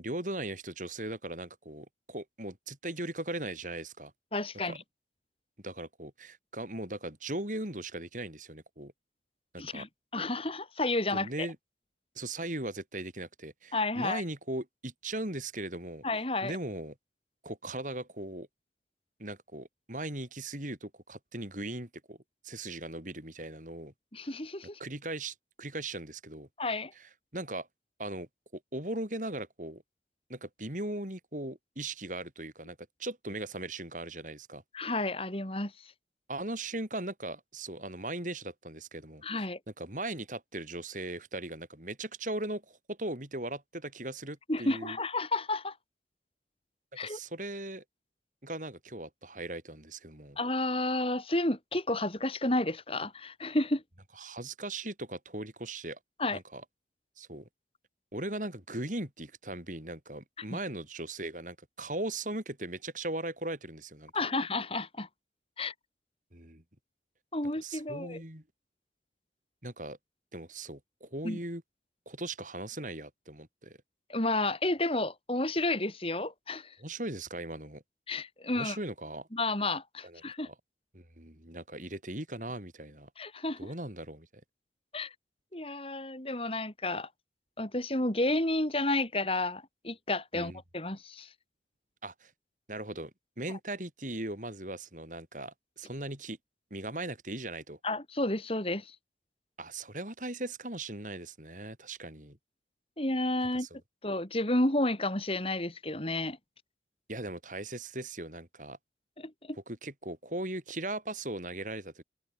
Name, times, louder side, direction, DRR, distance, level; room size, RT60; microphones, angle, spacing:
voice 1, 0.0-4.1 4.6-4.8 5.6-8.9 9.5-9.8 11.1-11.6 12.1-16.0 16.4-16.9 17.4-18.5 19.2-22.2 22.4-23.9 24.8-26.5 27.0-27.7 28.0-29.8 30.3-34.6 36.3-39.2 39.8-45.0 47.0-47.8 48.4-50.4 54.2-56.0 56.3-56.6 57.2-57.5 58.1-64.1 66.3-66.6 67.6-68.4 69.6-70.0 70.3-71.6 72.0-73.8 76.8-77.8 78.6-79.3 80.0-80.5 80.9-83.1 83.6-84.3 90.3-90.6 92.0-92.3 92.7-93.1 93.4-96.4 96.7-97.8 99.6-102.4 103.5-103.7 107.1-108.8 109.7-112.0, right 2 dB, 45° right, 6.8 m, -39 dB
voice 2, 4.3-4.8 9.6-11.5 13.7-14.2 16.0-16.5 24.1-24.8 26.6-26.9 34.7-35.9 39.2-39.6 44.5-45.8 47.0-47.2 50.4-53.8 56.2-56.4 60.5-60.6 64.1-65.1 65.6-65.7 67.3-68.2 71.2-71.4 74.1-76.8 78.1-78.8 79.3-80.5 83.2-83.7 84.9-85.1 85.5-87.1 87.6-91.3 97.8-99.0 103.0-103.7 104.0-106.4 109.2-109.6, left 2 dB, 30° left, 3.5 m, -31 dB
open air
head